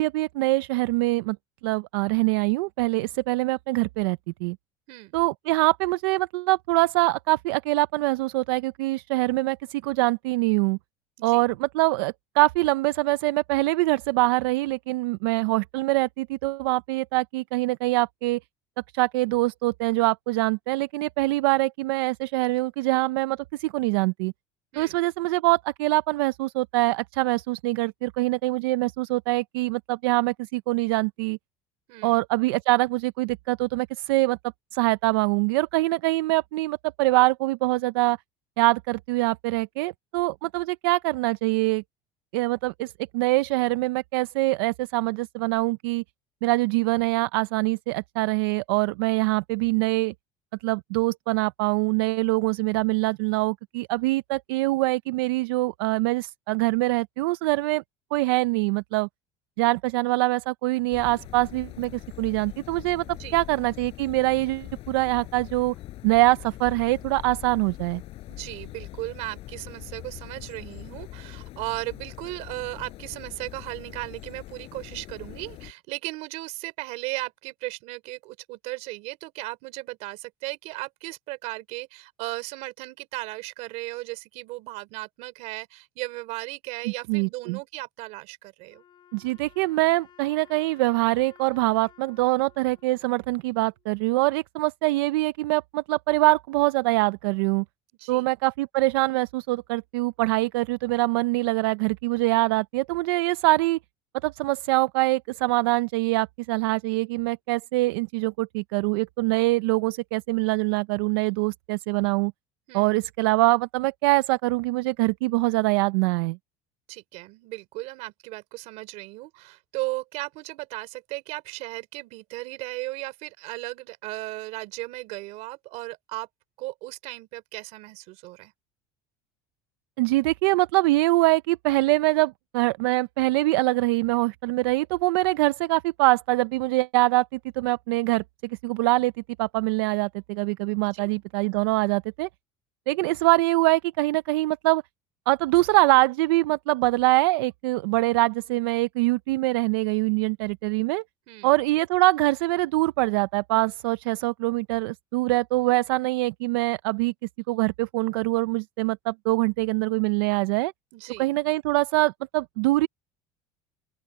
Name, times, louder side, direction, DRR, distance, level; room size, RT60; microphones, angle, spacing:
voice 1, 0.0-1.4 1.6-4.6 5.1-10.8 11.2-18.4 18.9-24.3 24.8-31.4 32.0-34.4 34.7-38.2 38.6-41.8 42.3-46.0 46.4-50.1 50.6-57.8 58.1-59.1 59.6-63.0 63.3-65.7 66.0-68.0 87.1-87.6 89.1-97.6 98.1-103.8 104.2-112.3 112.7-116.4 130.0-139.1 139.4-142.3 142.9-144.8 145.3-151.0 151.4-157.1 157.5-160.7 161.2-162.9, right 21 dB, 90° right, 0.5 m, -24 dB
sound 1, 60.9-75.7, left 15 dB, 55° left, 6.9 m, -42 dB
voice 2, 63.1-63.4 68.3-88.8 98.0-98.3 112.7-113.1 116.9-126.3 126.6-128.5 140.8-141.1 151.3-151.5 160.9-161.3, right 21 dB, 65° right, 3.3 m, -36 dB
Wind instrument woodwind instrument, 88.7-93.8, left 10 dB, 40° left, 7.2 m, -56 dB
open air
cardioid pair, 130°, 12 cm